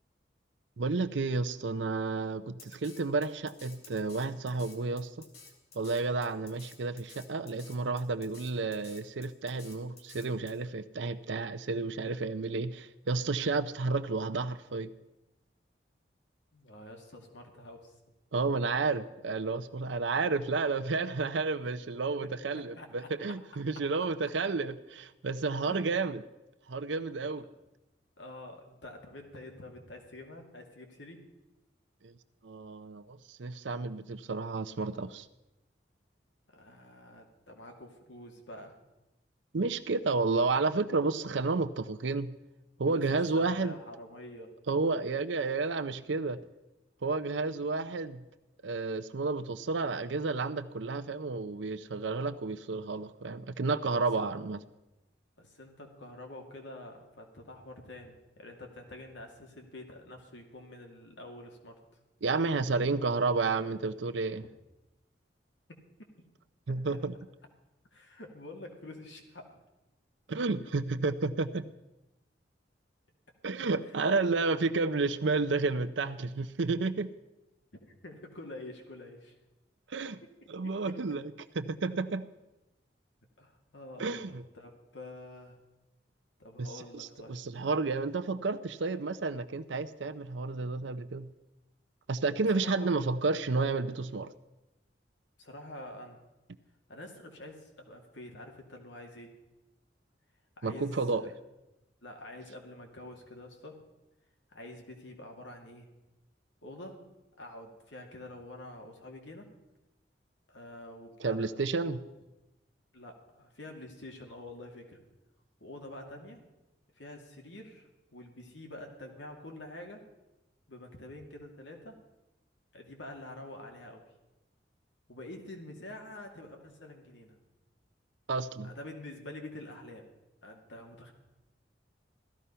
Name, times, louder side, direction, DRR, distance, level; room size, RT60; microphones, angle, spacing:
voice 1, 0.8-5.2 5.7-14.9 18.3-26.2 26.7-27.4 32.0-32.1 32.4-35.3 39.5-42.3 42.8-43.8 44.7-46.4 47.0-48.2 48.6-54.6 62.2-64.4 66.7-67.2 70.3-71.6 73.4-77.1 79.9-80.2 80.5-81.3 81.6-82.3 84.0-84.4 86.6-91.3 92.1-94.3 100.6-101.3 111.2-112.0 128.3-128.7, right 3 dB, 80° right, 11 dB, 0.6 m, -31 dB
Drum kit, 2.6-10.5, left 4 dB, 55° left, 2.8 m, -53 dB
voice 2, 16.5-17.9 21.6-21.7 22.2-22.3 22.5-23.1 25.7-25.8 28.2-31.2 36.5-38.7 42.9-44.5 55.4-61.8 64.4-64.5 66.9-67.0 67.9-69.6 73.8-74.3 77.8-79.3 80.6-80.7 83.4-85.6 86.4-87.4 92.5-92.9 95.4-96.2 96.9-99.3 100.6-101.3 102.0-103.8 104.5-105.9 106.6-107.0 107.4-109.5 110.5-111.5 111.8-112.0 112.9-115.0 115.6-116.4 117.0-120.0 120.7-122.0 122.7-124.0 125.1-127.4 128.6-130.1 130.4-131.1, left 1 dB, 85° left, 3 dB, 2.4 m, -47 dB
16.0 x 14.0 x 5.6 m, 0.98 s
head